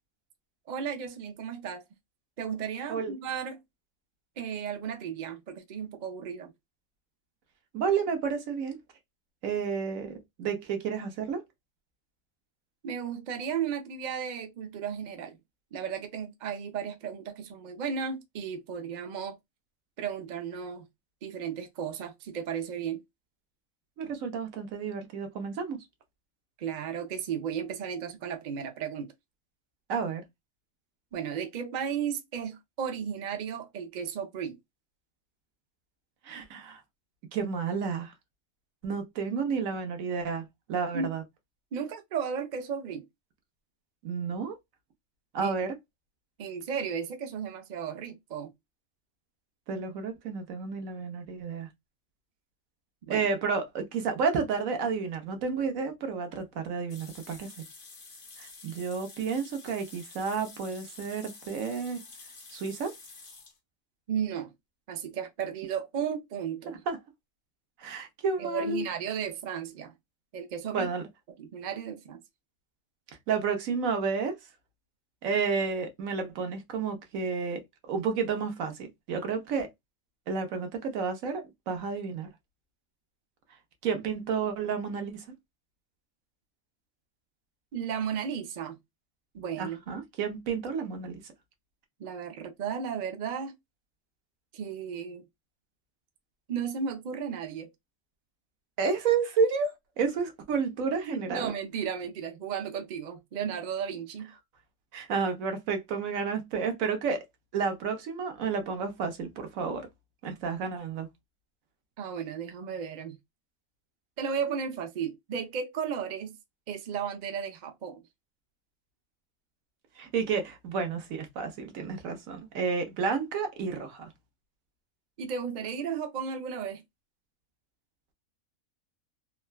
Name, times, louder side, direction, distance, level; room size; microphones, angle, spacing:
voice 1, 0.7-1.8 2.4-3.6 4.4-6.5 12.8-15.4 15.7-19.4 20.0-20.9 21.2-23.0 26.6-29.1 31.1-34.6 40.9-41.1 41.7-43.0 45.4-45.6 46.4-48.5 53.1-53.3 64.1-64.5 64.9-66.8 68.4-69.9 70.3-70.9 71.4-72.2 87.7-88.8 89.3-89.8 92.0-93.5 94.5-95.2 96.5-97.7 101.0-104.3 112.0-113.2 114.2-116.4 116.7-118.0 125.2-126.8, right 7 dB, 55° right, 0.5 m, -34 dB
voice 2, 7.7-8.8 9.4-11.4 24.0-25.8 29.9-30.3 36.2-36.8 37.3-38.1 38.8-41.2 44.0-44.6 45.3-45.7 49.7-51.7 53.1-57.5 58.4-62.0 62.5-62.9 66.7-67.0 67.8-68.8 70.7-71.0 73.3-74.3 75.2-79.7 80.3-82.3 83.8-85.3 89.6-91.2 98.8-101.5 104.9-107.2 107.5-109.9 110.2-111.1 120.0-124.1, right 5 dB, 80° right, 1.2 m, -31 dB
sound 1, 56.9-63.6, left 4 dB, 65° left, 1.3 m, -49 dB
3.6 x 2.1 x 2.2 m
omnidirectional pair, 1.4 m